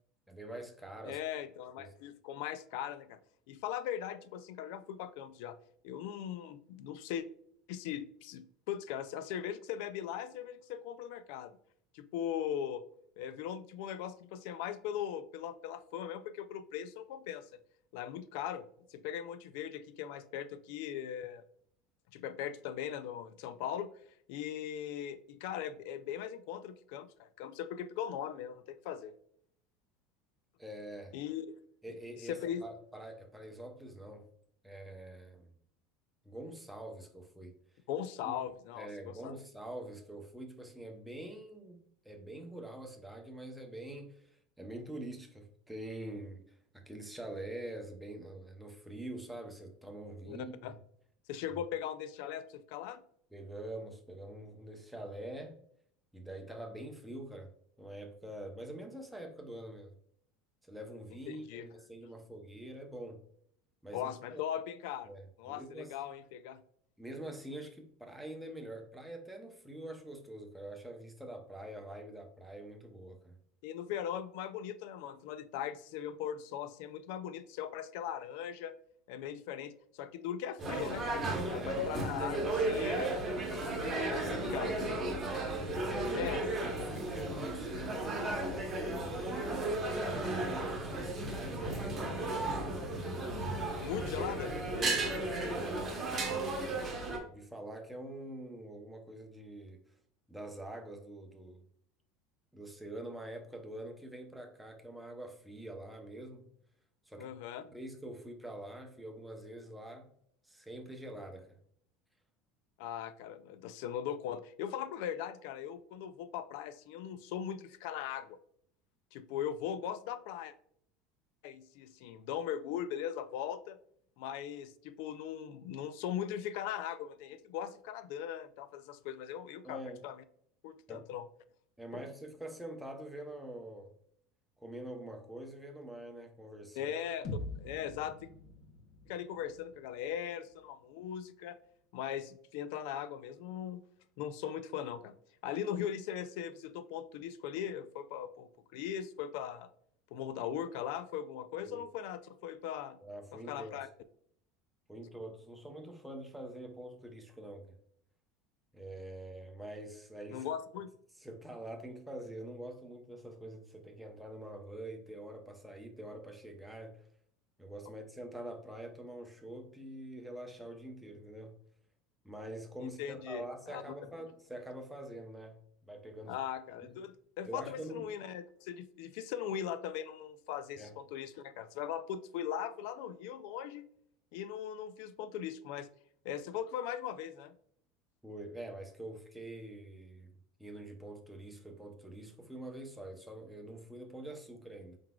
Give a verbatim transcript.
É bem mais caro. É, então é mais, ficou mais cara, né, cara? E falar a verdade, tipo assim, cara, eu já fui pra Campos já. Eu não, não sei se, se... Putz, cara, a cerveja que você bebe lá é a cerveja que você compra no mercado. Tipo, é, virou tipo, um negócio que, tipo assim, é mais pelo, pela, pela fama mesmo, porque pelo preço não compensa. Lá é muito caro. Você pega em Monte Verde aqui, que é mais perto aqui, é, tipo, é perto também, né, no, de São Paulo. E, e cara, é, é bem mais em conta do que Campos, cara. Campos é porque pegou o nome mesmo, não tem o que fazer. É, e, e, e sempre... para, Paraisópolis não, é, Gonçalves que eu fui. Gonçalves, não. É, Gonçalves. Gonçalves que eu fui, tipo assim, é bem, é bem rural a cidade, mas é bem, é bem turística. Tem aqueles chalés bem no, no frio, sabe? Você toma um vinho. Você chegou a pegar um desses chalés pra você ficar lá? Pegamos, pegamos um desse chalé e daí tava bem frio, cara. Uma época, mais ou menos essa época do ano mesmo. Você leva um vinho, acende uma fogueira, é bom. Mas Nossa, isso, mas top, hein, cara? É, Nossa, legal, assim, hein, pegar. Mesmo assim, acho que praia ainda é melhor. Praia até no frio eu acho gostoso, cara. Eu acho a vista da praia, a vibe da praia muito boa, cara. E no verão é mais bonito, né, mano? Final de tarde, se você vê o pôr do sol assim, é muito mais bonito. O céu parece que é laranja, é meio diferente. Só que duro que é frio, né? Ouvi falar que é um, alguma coisa de, das águas do, do, do oceano, uma época do ano que vem pra cá, que é uma água fria lá mesmo. Só que uhum. a vez que eu fui pra lá, fui algumas vezes lá, sempre gelada, cara. Ah, cara, você não dou conta. Eu falar pra verdade, cara, eu quando eu vou pra praia, assim, eu não sou muito de ficar na água. Tipo, eu vou, eu gosto da praia. Aí, assim, dou um mergulho, beleza, volta. Mas, tipo, não, não sou muito de ficar na água. Tem gente que gosta de ficar nadando e tal, fazer essas coisas. Mas eu, eu cara, é. particularmente, não curto tanto, não. É mais você ficar sentado vendo, comendo alguma coisa e vendo o mar, né? Conversando. É, é exato. Ficar ali conversando com a galera, escutando uma música. Mas entrar na água mesmo, não, não sou muito fã, não, cara. Ali no Rio, ali, você, você visitou ponto turístico ali? Foi para o Cristo? Foi para o Morro da Urca lá? Foi alguma coisa ou não foi nada? Só foi para ah, ficar na praia? Fui em todos. Não sou muito fã de fazer ponto turístico, não, cara. É, mas aí não gosto muito. Você tá lá, tem que fazer. Eu não gosto muito dessas coisas de você ter que entrar numa van e ter hora para sair, ter hora para chegar. Eu gosto mais de sentar na praia, tomar um chopp e relaxar o dia inteiro, entendeu? Mas como Entendi. Você tá lá, você acaba, você acaba fazendo, né? Vai pegando... Ah, cara, é foda você não ir, né? É difícil você não ir lá também, não fazer esses é. pontos turísticos, né, cara? Você vai falar, putz, fui lá, fui lá no Rio, longe, e não, não fiz o ponto turístico, mas é, você falou que foi mais de uma vez, né? Foi, é, mas que eu fiquei indo de ponto turístico em ponto turístico, eu fui uma vez só, eu, só, eu não fui no Pão de Açúcar ainda.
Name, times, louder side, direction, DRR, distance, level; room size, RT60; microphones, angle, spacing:
voice 1, 0.3-1.2 1.8-1.9 30.6-31.1 31.8-34.3 34.6-35.5 36.2-37.5 38.2-38.3 38.7-50.8 53.3-55.6 56.1-57.5 57.8-59.9 60.6-63.2 63.8-64.4 65.1-66.0 67.0-73.4 81.5-82.0 82.7-83.0 83.9-84.9 85.7-86.3 86.6-93.1 94.7-96.7 97.3-99.8 100.3-101.6 102.5-106.5 107.1-110.1 110.5-111.5 129.6-130.0 130.9-131.0 131.8-133.9 134.6-136.9 151.6-151.8 153.0-153.8 154.9-157.7 158.7-160.5 161.2-167.0 167.6-171.6 172.2-175.6 175.8-176.4 176.8-176.9 177.5-178.0 180.8-180.9 188.2-190.3 190.6-195.0, right 1 dB, 5° right, 3 dB, 0.6 m, -45 dB
voice 2, 1.0-3.2 3.5-5.6 5.8-7.2 7.7-11.5 11.9-12.8 13.2-17.6 17.9-21.4 22.1-23.9 24.3-29.1 31.1-31.6 31.9-32.6 37.9-39.4 50.2-50.4 50.6-50.7 51.3-53.0 61.3-61.7 63.9-65.1 65.4-66.6 73.6-78.7 79.1-83.1 83.8-84.8 86.2-86.4 93.8-94.5 107.2-107.6 112.8-118.4 119.1-120.5 121.4-123.8 124.2-130.2 130.6-131.3 131.9-132.0 136.8-138.3 139.1-141.6 141.9-143.8 144.2-145.1 145.4-149.7 150.1-153.0 153.3-153.9 160.3-160.9 172.8-173.8 176.3-183.9 184.3-185.9 186.2-187.5, left 9 dB, 70° left, 13 dB, 0.4 m, -39 dB
sound 1, 80.6-97.2, right 2 dB, 20° right, 1.0 m, -34 dB
sound 2, 137.2-141.2, left 2 dB, 40° left, 0.9 m, -45 dB
4.6 x 3.8 x 2.2 m, 0.65 s
cardioid pair, 155°, 0 cm